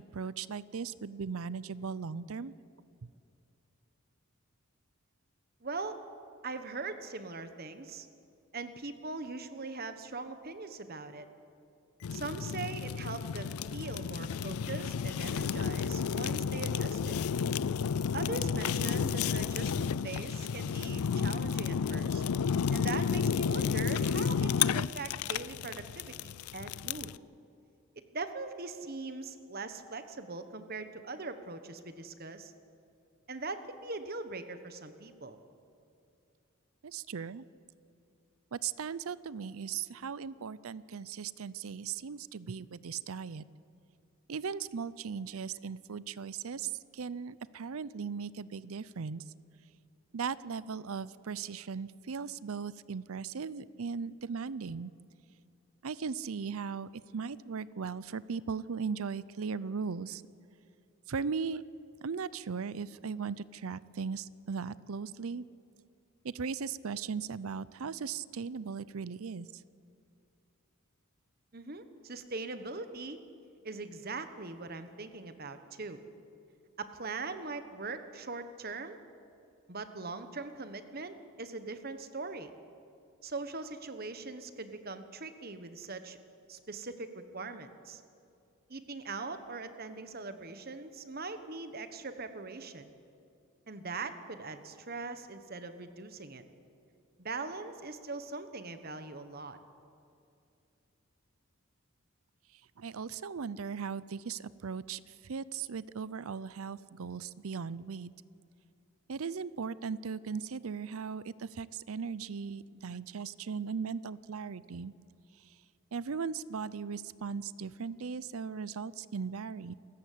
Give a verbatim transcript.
approach like this would be manageable long term? Well, I've heard similar things, and people usually have strong opinions about it. Some say it helped them feel more focused and energized once they adjusted. Others mention that the adjustment phase can be challenging at first, and that makes me wonder how it will affect daily productivity and mood. It definitely seems less flexible compared to other approaches we discussed, and that could be a deal breaker for some people. That's true. What stands out to me is how important consistency seems to be with this diet. Even small changes in food choices can apparently make a big difference. That level of precision feels both impressive and demanding. I can see how it might work well for people who enjoy clear rules. For me, I'm not sure if I want to track things that closely. It raises questions about how sustainable it really is. Mhm. Sustainability is exactly what I'm thinking about too. A plan might work short term, but long term commitment is a different story. Social situations could become tricky with such specific requirements. Eating out or attending celebrations might need extra preparation, and that could add stress instead of reducing it. Balance is still something I value a lot. I also wonder how this approach fits with overall health goals beyond weight. It is important to consider how it affects energy, digestion, and mental clarity. Everyone's body responds differently, so results can vary.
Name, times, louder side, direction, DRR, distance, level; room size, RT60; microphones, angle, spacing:
voice 1, 0.0-2.5 3.0-3.1 36.8-37.4 38.5-43.4 44.3-49.2 50.1-54.9 55.8-60.2 61.1-61.6 62.0-65.5 66.2-69.6 102.5-108.1 109.1-114.9 115.5-115.6 115.9-119.7, right 5 dB, 70° right, 18 dB, 0.5 m, -38 dB
voice 2, 5.6-6.0 6.4-8.1 8.5-11.2 12.1-17.2 18.1-22.2 22.7-27.1 28.1-32.5 33.3-35.4 71.5-73.2 73.6-76.0 76.8-79.0 79.7-82.5 83.2-86.2 86.5-88.0 88.7-92.9 93.7-96.4 97.2-99.6, right 3 dB, 45° right, 9 dB, 1.3 m, -41 dB
Fire, 12.0-27.2, left 6 dB, 80° left, 0.4 m, -32 dB
28.0 x 14.5 x 8.5 m, 2.6 s
head